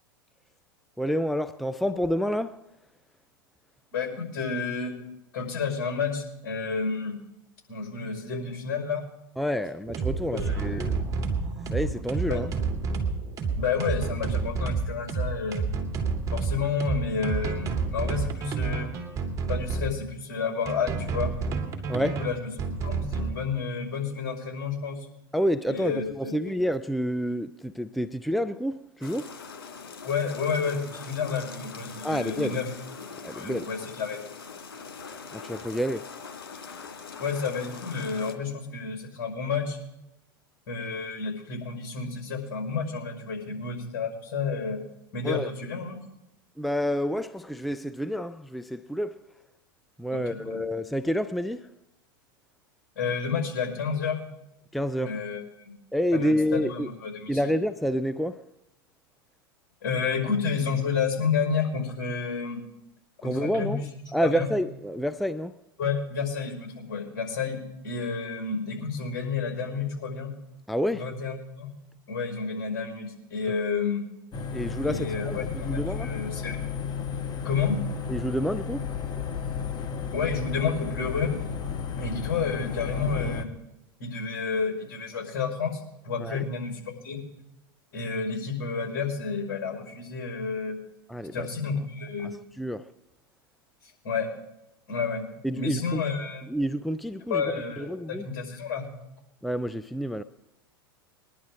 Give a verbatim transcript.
Ouais, Léon, alors, t'es en forme pour demain, là? Bah écoute, euh, comme tu sais, là j'ai un match, euh, on joue le seizième de finale là. Ouais, match retour, là, c'est... Ça y est, c'est tendu, là, hein. Ouais. Bah ouais, c'est un match important, et cetera. Ça, euh, forcément, mais euh, en vrai c'est plus, euh, pas du stress, c'est plus euh, avoir hâte, tu vois. Du Ouais. coup là je me suis c'était une bonne, euh, bonne semaine d'entraînement, je pense. Ah ouais, tu- Et attends, mais parce qu'on euh, s'est vu hier, tu... T'es t'es- t'es titulaire, du coup? Tu joues? ouais, ouais, ouais, ouais, je suis titulaire là, je joue au poste Ah, elle est de, de belle. neuf. Elle est belle. Ouais, c'est carré. Ah, tu vas te régaler. Ouais, ça va être cool. euh, en vrai, je pense que ça sera un bon match. Euh, Il y a toutes les conditions nécessaires pour faire un bon match. En vrai, tu vois, il fait beau, et cetera. Tout ça. euh. Mais d'ailleurs, toi, Ouais. tu viens, non? Bah ouais, je pense que je vais essayer de venir, hein. Je vais essayer de pull-up. Moi, Ok, cool. euh, c'est à quelle heure, tu m'as dit? Euh, le match, il est à quinze heures Quinze heures. euh, Eh, et, à notre stade des... et à et la domicile. réserve, ça a donné quoi? Euh, écoute, ils ont joué la semaine dernière contre, euh, contre un Courbevoie, club, non? je Ah, crois bien. Versailles. Versailles, non? Ouais, Versailles, je me trompe, ouais, Versailles. Et euh, écoute, ils ont gagné à la dernière minute, je crois bien. Ah ouais? vingt et un. Ouais, ils ont gagné à la dernière minute. Et, euh, Et il joue là et cette euh, semaine? ouais, Il joue demain, match là? euh, serré. Comment? Il joue demain, du coup? Ouais, je vous demande contre l'Heureux. Et dis-toi, euh, carrément, euh, il devait, euh, il devait jouer à treize heures trente pour après Ouais. venir nous supporter. Et euh, l'équipe euh, adverse, eh ben, elle a refusé euh, Ah, les cette heure-ci. bâtards. Donc, Ah, euh, c'est dur. ouais, ouais, ouais. Et du- Mais il joue sinon, contre, euh, il joue contre qui, du coup? toi, J'ai pas, j'ai pas euh, t'as compris. fini ta saison là? Ouais, moi j'ai fini, mal.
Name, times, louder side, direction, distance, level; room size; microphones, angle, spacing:
voice 1, 1.0-2.6 9.4-11.0 11.7-12.5 21.9-22.2 25.3-29.3 32.0-32.6 33.2-33.7 35.3-36.1 45.2-45.5 46.6-49.3 50.0-51.7 54.7-55.1 55.9-56.9 57.3-58.4 63.2-63.8 64.1-65.5 70.7-71.0 74.5-76.1 78.1-78.8 86.2-86.5 91.1-91.5 92.6-92.9 95.4-96.0 96.5-97.4 97.8-98.3 99.4-100.2, equal, ahead, 0.5 m, -28 dB
voice 2, 3.9-4.9 5.3-7.2 7.7-9.0 10.3-10.9 12.3-12.4 13.6-15.6 16.3-18.9 19.5-21.3 22.0-22.5 22.8-25.1 25.7-26.4 30.0-32.7 33.3-34.2 37.2-39.8 40.7-44.8 45.1-46.0 50.1-50.6 53.0-54.2 55.0-55.7 56.1-57.5 59.8-62.6 63.2-63.9 64.2-64.5 65.8-70.3 70.9-71.7 72.1-74.0 74.8-76.6 77.4-77.8 80.1-81.4 82.0-83.5 84.0-87.2 87.9-90.8 91.3-92.3 93.8-94.3 94.9-95.3 95.5-96.4 97.3-98.9, left 5 dB, 55° left, 5.7 m, -30 dB
German Techno loop, 9.9-19.9 20.7-23.3, right 4 dB, 30° right, 2.9 m, -29 dB
FX - cascada de piedras, 29.0-38.4, left 5 dB, 85° left, 2.3 m, -42 dB
sound 1, 74.3-83.4, left 6 dB, 35° left, 1.4 m, -33 dB
23.0 x 11.0 x 3.8 m
hypercardioid pair, 95°, 12 cm